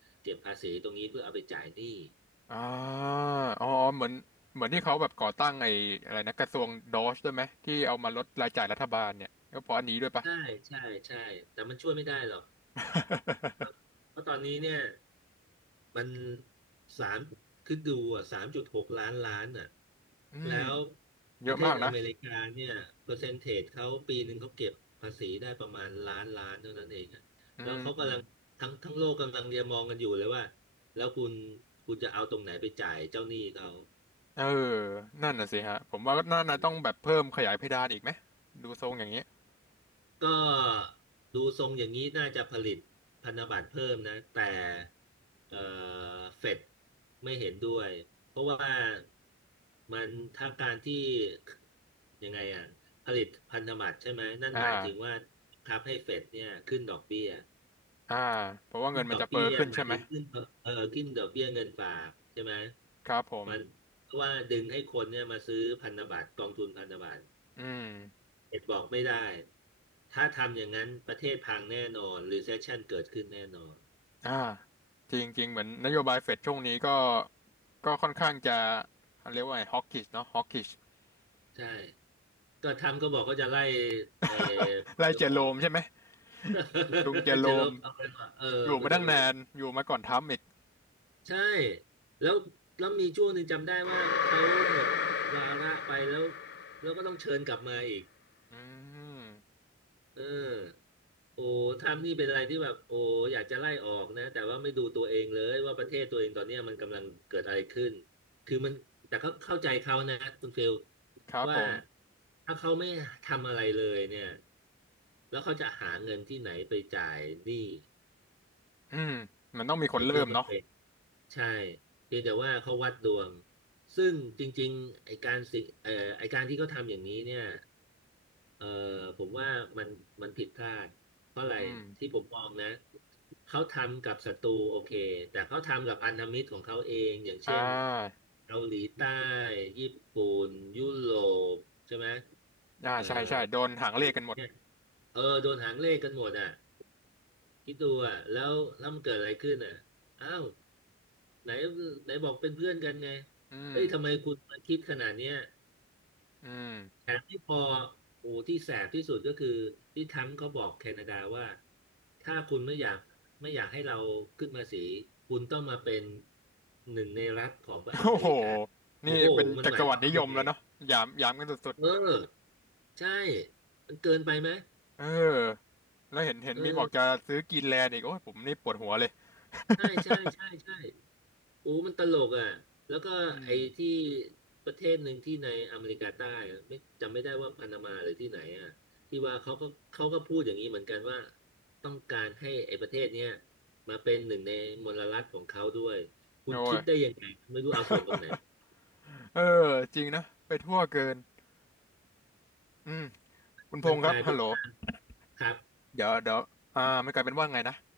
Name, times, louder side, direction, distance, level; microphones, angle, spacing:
voice 1, 0.2-2.1 10.2-12.5 13.6-13.7 14.2-15.0 15.9-16.4 16.9-17.4 17.7-19.7 20.4-21.0 21.5-24.8 25.0-27.2 27.6-28.3 28.6-30.5 31.0-31.6 31.9-33.9 36.5-36.7 40.2-40.9 41.3-42.8 43.2-44.9 45.5-46.7 47.2-48.1 48.4-49.1 49.9-51.6 52.2-52.7 53.1-55.2 55.7-57.5 58.9-62.7 63.5-63.8 64.1-67.3 68.5-69.5 70.1-73.8 81.5-81.9 82.6-84.8 85.1-85.5 86.5-89.2 91.3-91.8 92.2-94.9 95.3-96.4 96.8-98.1 100.2-100.8 101.4-108.0 108.5-108.8 109.1-110.8 111.4-111.8 112.5-114.4 115.3-117.8 120.0-120.6 121.3-121.8 122.1-123.4 123.9-127.6 128.6-130.9 131.4-132.8 133.5-137.8 138.5-142.3 143.0-143.5 144.0-144.5 145.1-146.6 147.7-149.8 150.2-150.5 151.4-153.3 153.7-155.5 157.1-157.9 158.2-161.6 162.2-163.0 163.4-166.3 166.9-168.6 169.1-170.5 171.8-172.3 173.0-173.5 173.9-174.7 176.6-176.9 179.8-181.0 181.6-182.6 182.9-184.3 184.7-188.7 189.1-191.3 191.8-193.4 193.9-196.1 196.5-198.3 203.8-204.7 205.4-205.6, right 2 dB, 80° right, 6.0 m, -34 dB
voice 2, 2.5-4.2 4.5-9.3 9.5-10.3 12.8-13.7 20.3-20.7 21.4-21.9 27.6-27.9 34.4-38.2 38.5-39.2 54.5-54.9 58.1-60.0 63.0-63.5 67.6-68.1 74.2-74.6 75.1-77.3 77.8-78.8 79.2-80.7 84.2-84.7 85.0-85.9 86.3-86.6 87.0-87.8 88.6-90.4 98.5-99.4 111.3-111.8 118.9-119.3 119.5-120.5 131.6-131.8 137.5-138.1 142.8-144.3 153.5-153.9 156.4-156.9 167.9-168.7 169.0-171.7 175.0-175.6 176.1-179.1 179.5-179.8 183.3-183.5 196.5-196.8 197.7-198.4 199.0-201.2 202.9-203.1 203.7-204.6 206.0-206.5 206.7-207.8, left 2 dB, 15° left, 3.1 m, -31 dB
sound 1, 93.8-96.9, left 6 dB, 60° left, 1.0 m, -31 dB
head